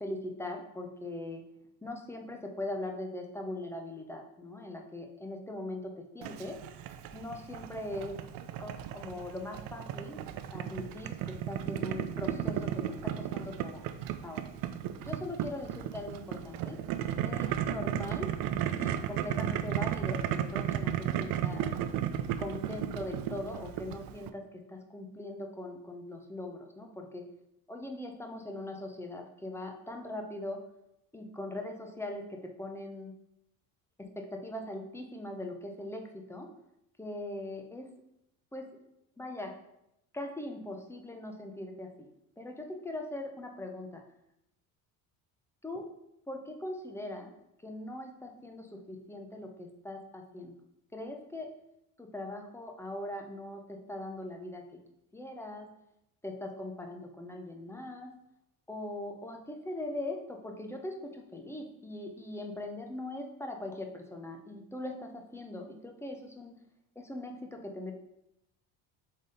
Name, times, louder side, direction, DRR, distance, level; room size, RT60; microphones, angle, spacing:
voice 1, 0.0-1.4 1.8-6.6 7.1-8.2 8.6-10.2 10.5-13.8 14.2-14.5 15.0-16.8 17.2-18.3 18.7-21.7 22.4-27.3 27.7-30.6 31.1-33.1 34.0-36.5 37.0-37.9 38.5-38.8 39.2-39.6 40.1-41.9 42.4-44.0 45.6-45.8 46.3-47.3 47.6-50.6 50.9-51.5 52.0-54.6 55.1-55.7 56.2-58.1 58.7-66.5 67.0-67.9, left 1 dB, 5° left, 3 dB, 0.5 m, -40 dB
Boiling, 6.2-24.3, right 10 dB, 60° right, 0.5 m, -34 dB
4.1 x 3.4 x 3.8 m, 0.82 s
cardioid pair, 105°, 39 cm